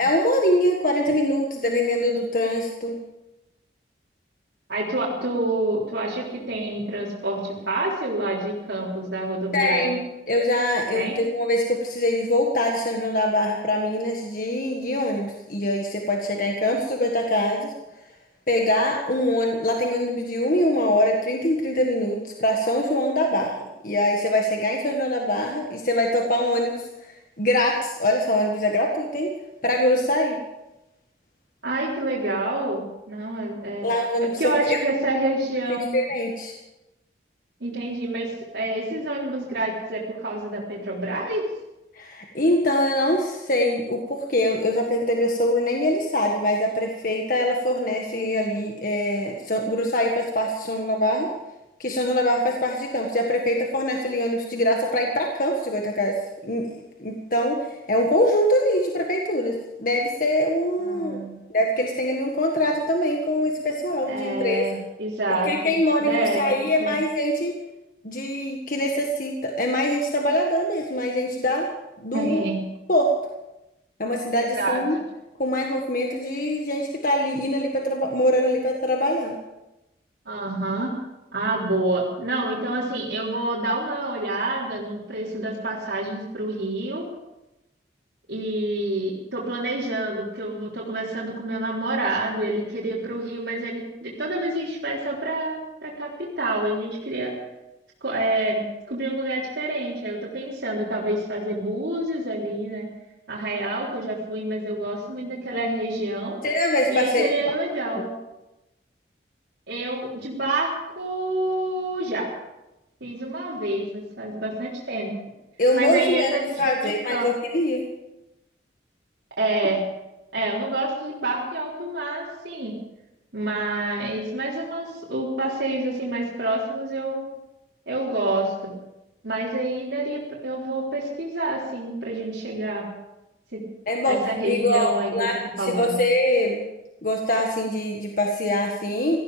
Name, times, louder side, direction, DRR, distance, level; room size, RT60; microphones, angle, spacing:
voice 1, 0.0-3.0 9.5-10.0 10.3-17.7 18.5-29.3 29.6-30.4 33.8-34.8 35.7-36.5 41.9-51.3 51.8-56.2 56.4-56.7 57.0-61.2 61.5-64.7 65.5-67.5 68.0-71.7 72.0-72.5 72.9-73.1 74.0-75.0 75.4-79.4 106.4-107.5 108.0-108.1 115.6-116.3 116.6-117.8 133.9-134.2 134.4-136.6 137.0-139.2, left 1 dB, 50° left, 1 dB, 1.7 m, -23 dB
voice 2, 4.7-9.9 10.9-11.2 31.6-32.8 33.1-33.9 34.4-35.9 37.6-41.4 60.8-61.3 64.1-65.5 66.0-66.9 72.1-72.6 74.3-75.0 80.3-80.9 81.3-87.0 88.3-96.1 96.4-97.3 98.0-102.9 103.3-106.4 106.9-108.1 109.7-112.3 113.0-115.1 115.7-116.8 117.1-117.3 119.4-119.8 120.3-122.7 123.3-127.3 127.9-128.7 129.2-132.8 133.5-133.6 134.0-135.3 135.6-136.0, right 2 dB, 85° right, -7 dB, 3.9 m, -27 dB
18.0 x 15.0 x 5.1 m, 0.96 s
head